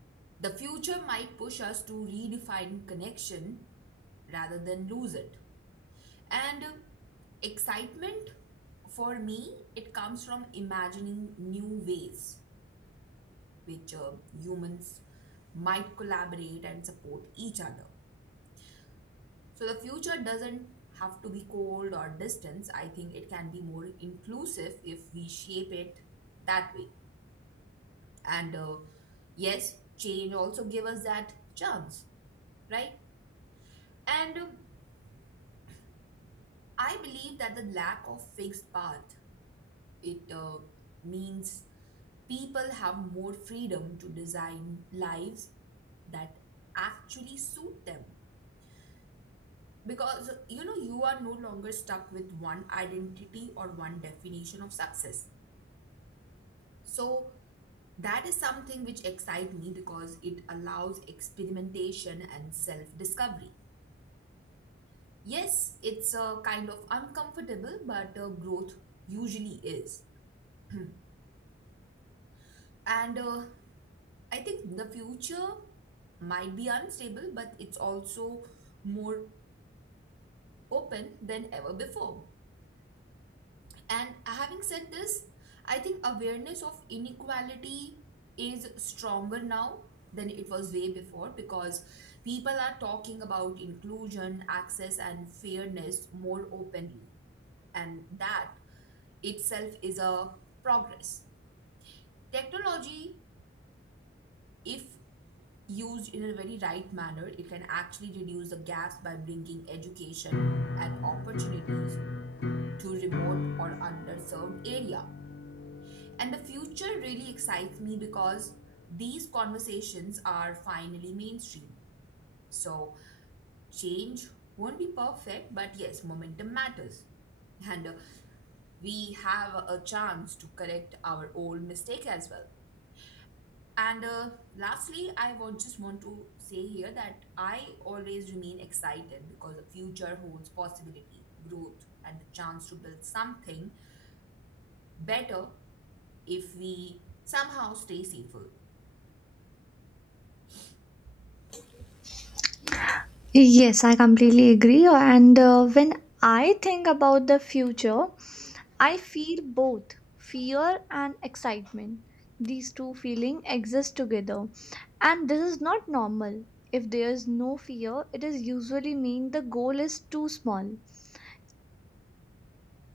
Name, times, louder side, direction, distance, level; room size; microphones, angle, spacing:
voice 1, 0.4-3.7 4.3-5.4 6.0-6.9 7.4-8.4 8.8-12.4 13.7-15.0 15.5-17.9 18.6-18.8 19.6-26.0 26.4-26.9 28.2-29.0 29.4-32.0 32.7-33.0 33.6-34.7 35.7-35.8 36.8-39.1 40.0-40.7 41.0-41.6 42.3-45.5 46.1-46.4 46.7-48.2 48.7-48.9 49.8-55.2 56.9-57.4 58.0-63.5 65.2-68.8 69.1-70.0 70.7-71.0 72.4-73.6 74.3-75.7 76.2-79.4 80.7-82.3 83.7-88.0 88.4-97.1 97.7-98.8 99.2-101.2 101.8-102.0 102.3-103.2 104.6-105.0 105.7-112.0 112.8-115.1 115.8-118.6 118.9-121.8 122.5-123.2 123.7-127.0 127.6-128.3 128.8-132.5 133.0-133.3 133.8-141.8 142.0-144.1 145.0-145.6 146.3-148.5 150.5-150.7, right 5 dB, 70° right, 0.5 m, -36 dB
sound 1, 110.3-118.6, left 3 dB, 65° left, 0.5 m, -36 dB
voice 2, 152.0-153.1 153.3-159.8 160.2-162.0 162.4-166.4 166.7-170.8 171.2-171.5, equal, 5° left, 0.4 m, -22 dB
5.4 x 4.4 x 5.8 m
head